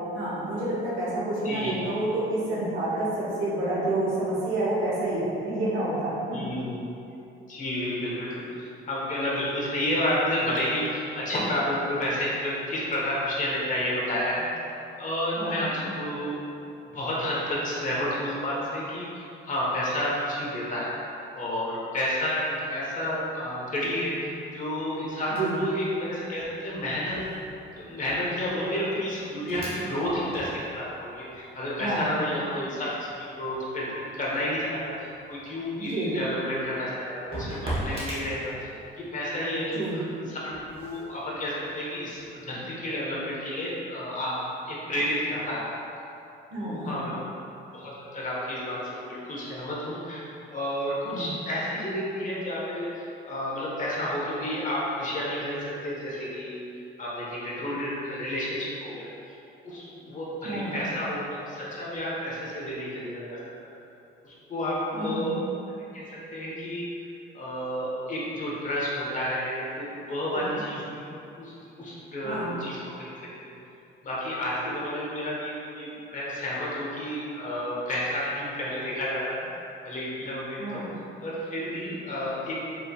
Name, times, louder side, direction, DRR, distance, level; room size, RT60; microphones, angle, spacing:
voice 1, 0.0-6.4 15.3-15.8 25.3-25.6 31.8-32.3 35.8-36.2 39.7-40.0 46.5-47.1 51.0-51.3 60.4-60.8 64.9-65.3 72.2-72.6 80.6-80.9, right 1 dB, 85° right, -8 dB, 1.3 m, -29 dB
voice 2, 6.3-6.9 7.5-14.5 15.0-16.4 16.9-21.0 21.3-24.1 24.5-27.2 27.7-33.1 33.4-38.7 39.0-40.0 40.3-45.7 46.6-47.2 47.7-50.2 50.5-56.6 57.0-59.1 59.6-61.2 61.5-63.4 64.2-65.4 65.9-66.9 67.3-71.0 71.4-73.1 74.0-79.5 79.8-80.7 81.2-82.6, left 1 dB, 40° left, -6 dB, 1.3 m, -31 dB
sound 1, 24.1-24.4 24.7-39.1 39.5-42.5, right 1 dB, 30° right, 1.3 m, -42 dB
5.0 x 3.4 x 2.4 m, 2.8 s
cardioid pair, 90°, 20 cm